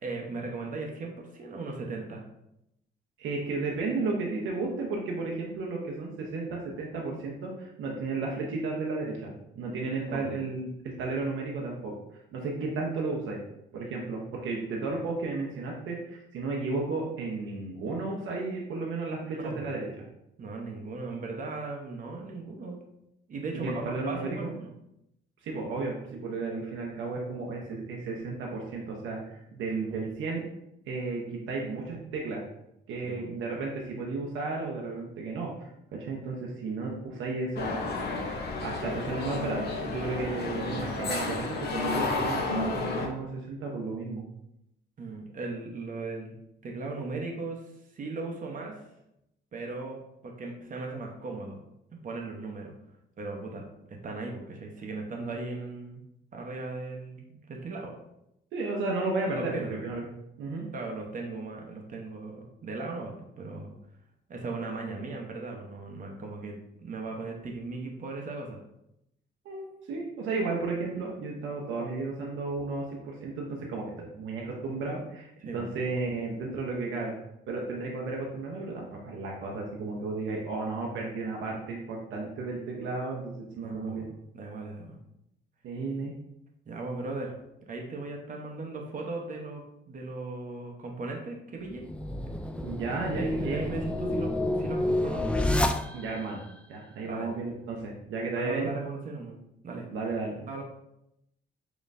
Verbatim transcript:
Eh, ¿me recomendáis el cien por ciento o unos setenta? Eh, que depende de lo que a ti te guste, porque por ejemplo los que son sesenta setenta por ciento no tienen las flechitas de la derecha, no tienen el, tal- Oh, el, el tablero numérico tampoco. No sé qué tanto lo usáis, por ejemplo, porque de todos los juegos que me mencionaste, si no me equivoco, en ninguno usáis por lo menos las flechas de la no, derecha. no, ninguno, en verdad, no, ninguno. Y de hecho, ¿Y el va, va, tablero va a ser numérico? bueno. Sí, pues obvio, sí, porque al fin y al cabo es como ese, ese sesenta por ciento, o sea, del, del cien eh, quitáis muchas teclas Sí, que po. de repente sí podéis usar o de repente que no, ¿cachai? Entonces, si no usáis eso, hasta te sale más barato. Yo creo que el tema está como por eso, porque todos los juegos igual están como unos sesenta por lo mismo. Mm, El, lo del teclado numérico sí lo uso más, pero porque se me hace más cómodo poner los números. Pero puta, están ahí, porque siguen estando ahí en arriba del, del teclado. Sí, o sea, no lo voy a No los perder, porque al pierdo. final. Ujú. Claro, los tengo más, los tengo de lado nomás, pues, pero esa es una maña mía, en verdad, pues, no, no es como que me voy a poner tiquismiquis por esa cosa. Sí, o sea, igual, por ejemplo, yo he estado toda mi vida usando uno cien por ciento, entonces como que estoy muy acostumbrado, Sí, pues. entonces dentro de lo que cabe, pero tendré que volver a acostumbrarme, pero tampoco es la cosa así como que vos digáis, oh no, perdí una parte importante del teclado, entonces sí, No, como que, da igual esa weá. sí, sí, Ya, pues, brother, ahí te voy a estar mandando fotos de los de los componentes que pillé ya, y ya, ahí, y ahí me decís tú si los, si los compro o no. ya hermano, ya, ahí vamos Dale, viendo entonces, ya que te vaya hago la bien, revolución o no. Dale. dale, dale.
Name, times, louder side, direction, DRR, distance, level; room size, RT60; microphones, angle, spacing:
voice 1, 0.0-2.2 10.1-10.4 19.3-19.7 20.4-22.8 23.3-24.7 33.1-33.3 40.7-41.5 45.0-47.6 47.9-48.7 49.5-51.6 51.9-52.7 53.2-56.0 56.3-57.9 59.4-59.8 60.7-63.7 64.3-68.6 75.4-75.7 83.5-85.0 86.7-87.3 87.7-91.8 93.1-95.4 97.0-97.3 98.3-99.4 99.6-99.8 100.5-100.6, right 3 dB, 40° right, 0 dB, 0.9 m, -37 dB
voice 2, 3.2-11.9 12.3-13.4 13.7-20.0 23.5-24.5 25.4-30.4 30.9-32.4 32.9-37.8 38.6-44.2 58.5-60.0 60.4-60.7 69.4-77.1 77.5-84.0 85.6-86.1 92.6-93.7 95.9-98.7 99.9-100.5, right 3 dB, 80° right, -1 dB, 0.8 m, -33 dB
sound 1, 37.6-43.1, left 3 dB, 55° left, 0.8 m, -31 dB
sound 2, 91.7-96.3, left 1 dB, 5° left, 0.3 m, -29 dB
5.2 x 3.0 x 2.6 m, 0.82 s
cardioid pair, 90°, 20 cm